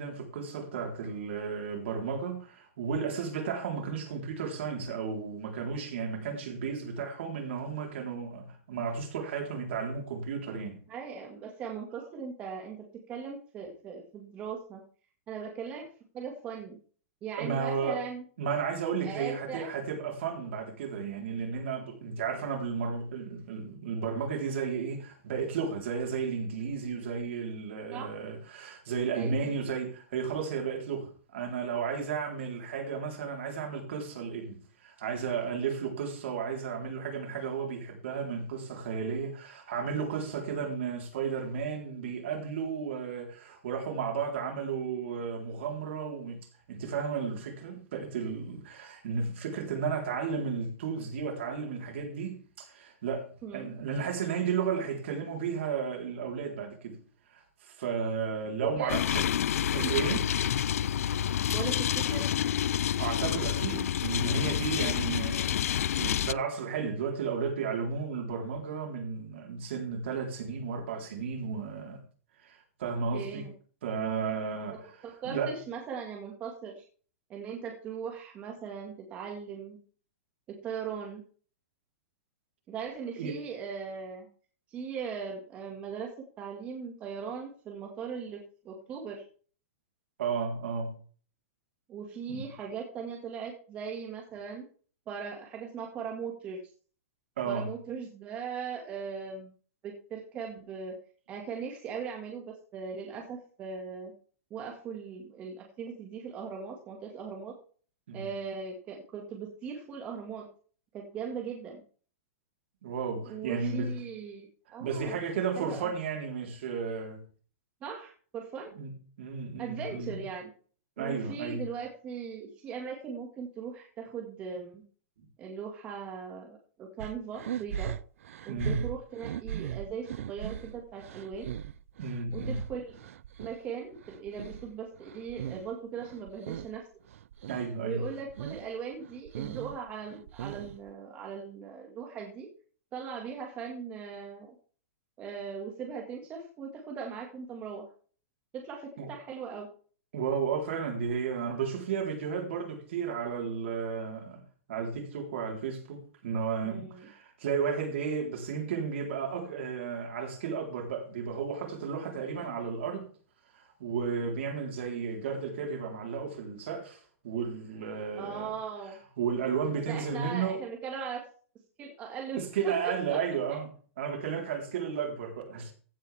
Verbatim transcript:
في القصه بتاعت البرمجه، والاساس بتاعهم ما كانوش كمبيوتر ساينس، او ما كانوش يعني ما كانش البيز بتاعهم ان هم كانوا ما عطوش طول حياتهم يتعلموا كمبيوتر يعني. ايوه بس يا منتصر، انت انت بتتكلم في في في الدراسة، انا بكلمك في حاجة فن. يعني ما هو مثلا ما انا عايز اقول لك هي هت- انت هتبقى فن بعد كده يعني، لاننا انت عارفه انا بالمر... ال- ال- البرمجه دي زي ايه، بقت لغه زي زي الانجليزي وزي صح. ال... زي انت الالماني، وزي هي خلاص هي بقت لغه. انا لو عايز اعمل حاجه، مثلا عايز اعمل قصه لابني، عايز الف له قصه، وعايز اعمل له حاجه من حاجه هو بيحبها من قصه خياليه، هعمل له قصه كده من سبايدر مان بيقابله آه، وراحوا مع بعض عملوا آه، مغامره. انت فاهمه الفكره بقت ال... ان فكره ان انا اتعلم التولز دي واتعلم الحاجات دي، لا، مم. لان حاسس ان هي دي اللغه اللي هيتكلموا بيها الاولاد بعد كده. فلو ما تفتكر؟ اعرفش الايه، ولا تفتكر؟ اعتقد اكيد ان هي دي يعني ده العصر الحالي دلوقتي، الاولاد بيعلموهم البرمجه من من سن ثلاث سنين واربع سنين، وفاهمه قصدي. اوكي. ف طب ما لا، فكرتش مثلا يا منتصر ان انت تروح مثلا تتعلم الطيران؟ انت عارف ان إيه- في آه في آه آه، مدرسة تعليم طيران في المطار اللي في اكتوبر، اه اه وفي حاجات تانية طلعت زي مثلا برا حاجة اسمها باراموترز. اه باراموترز ده آم، بتركب آه، انا كان نفسي قوي اعمله، بس آه، للاسف آه، وقفوا الاكتيفيتي دي في الاهرامات، في منطقة الاهرامات. آه، ك- كنت بتطير فوق الاهرامات، كانت جامدة جدا. واو يعني وفي بت... بس دي اه حاجة وفي كده فور كذا فن أكت- يعني، مش صح، فور فun، م- م- م- ادفنتشر م. يعني. ايوه وفي ايوه. دلوقتي في اماكن ممكن تروح تاخد آم، اللوحة كانفا بيضة، م- وتروح تنقي ازايز صغيرة كده بتاعت الوان، م. وتدخل مكان تبقى يلبسوك بس ايه بالطو كده عشان ما تبهدلش نفسك، ايوه ايوه. ويقول لك خد الالوان دي ادلقها على ال على ال على اللوحة دي، طلع بيها فن، آه، آه، وسيبها تنشف وتاخدها معاك وانت مروح، تطلع فكرتها حلوة قوي. واو، اه فعلا دي هي، انا بشوف ليها فيديوهات برضو كتير على ال على التيك توك وعلى الفيسبوك، انه مم. تلاقي واحد ايه، بس يمكن بيبقى أك... آه، على سكيل اكبر بقى، بيبقى هو حاطط اللوحة تقريبا على الارض، وبيعمل زي جردل كده بيبقى معلقه في السقف، وال... آه، اه والالوان لا، احنا بتنزل احنا منه. بنتكلم على سكيل اقل من سكيل كده. اقل، ايوه اه، انا بكلمك على السكيل الاكبر بقى.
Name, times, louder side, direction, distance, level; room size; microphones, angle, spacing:
voice 1, 0.0-10.8 17.4-18.0 18.4-57.0 57.3-59.3 59.7-60.6 63.0-72.0 72.4-73.5 73.8-74.9 75.2-75.6 83.2-83.4 90.2-90.9 92.3-92.5 97.4-97.7 108.1-108.3 112.8-114.0 114.8-117.3 118.8-118.9 119.2-120.2 121.0-121.6 128.5-128.8 132.0-132.6 137.5-138.0 149.0-149.1 150.1-154.4 154.7-163.1 163.5-168.5 169.2-170.6 172.4-173.7 174.0-175.7, right 6 dB, 55° right, 3.9 m, -33 dB
voice 2, 10.9-14.8 15.3-15.9 16.1-16.8 17.2-18.2 19.0-19.7 27.9-28.1 29.1-29.5 53.4-53.7 58.6-59.0 61.5-62.3 73.1-73.5 75.0-76.8 77.3-79.8 80.5-81.2 82.7-84.3 84.7-86.1 86.4-89.2 91.9-94.7 95.1-96.6 97.4-99.5 99.8-100.9 101.3-104.1 104.5-107.5 108.1-110.4 110.9-111.8 113.3-115.2 115.6-115.9 117.8-118.7 119.6-120.5 121.0-124.8 125.4-127.9 128.4-131.5 132.3-133.1 133.4-136.8 137.8-142.5 142.9-144.6 145.2-147.8 148.5-149.7 156.6-157.0 168.1-169.0 169.9-171.3 171.8-173.2, right 6 dB, 15° right, 1.9 m, -39 dB
sound 1, 58.9-66.3, left 10 dB, 85° left, 0.4 m, -28 dB
sound 2, 127.0-133.6 134.0-135.7 136.0-136.8 137.1-137.7 138.1-138.7 139.0-140.9, right 10 dB, 70° right, 0.5 m, -39 dB
15.5 x 8.7 x 3.5 m
supercardioid pair, 175°, 8 cm